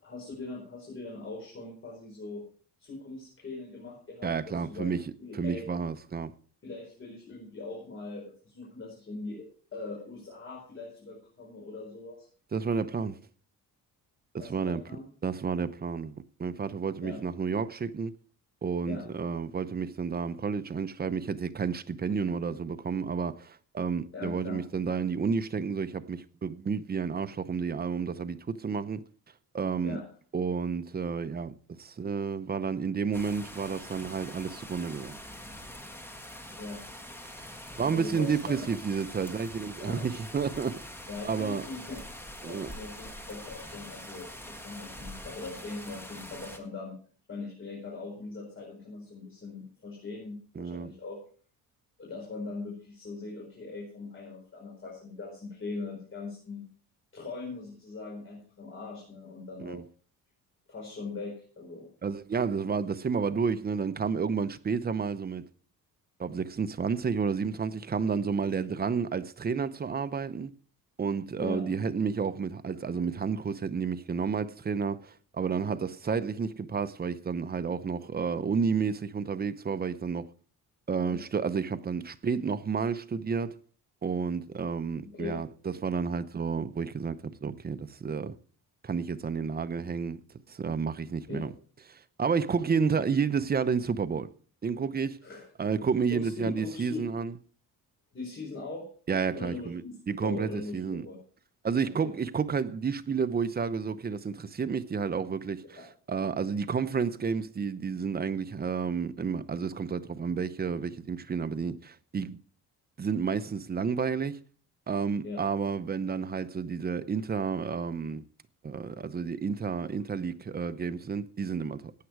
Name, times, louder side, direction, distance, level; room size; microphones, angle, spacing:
voice 1, 0.0-2.4 2.8-4.9 5.2-5.7 6.6-12.3 14.4-15.0 17.0-17.2 18.8-19.3 24.1-24.6 29.8-30.1 36.6-36.9 37.8-38.7 39.8-40.0 41.1-42.0 42.4-46.9 47.3-51.2 52.0-56.6 57.1-59.8 60.7-61.9 71.4-71.7 81.1-81.2 85.1-85.4 91.3-91.5 95.2-95.5 96.1-97.0 98.1-98.8 99.3-101.2 101.8-102.1 105.7-105.8 115.2-115.4, left 3 dB, 35° left, 5.2 m, -41 dB
voice 2, 4.2-5.1 5.3-6.3 12.5-13.2 14.4-14.8 15.2-18.1 18.6-29.0 29.5-30.0 30.3-35.2 37.4-37.5 37.8-40.8 41.2-41.6 42.4-42.7 50.6-50.9 59.6-59.8 62.0-65.4 66.2-70.5 71.0-80.3 80.9-83.6 84.0-88.4 88.8-91.5 91.9-94.3 94.6-95.2 95.6-97.3 99.1-101.0 101.6-105.8 106.1-112.4 113.0-114.4 114.9-118.2 118.6-121.9, right 5 dB, 25° right, 0.7 m, -31 dB
sound 1, 33.1-46.6, left 1 dB, 5° left, 1.7 m, -44 dB
15.5 x 9.2 x 4.7 m
cardioid pair, 125°, 36 cm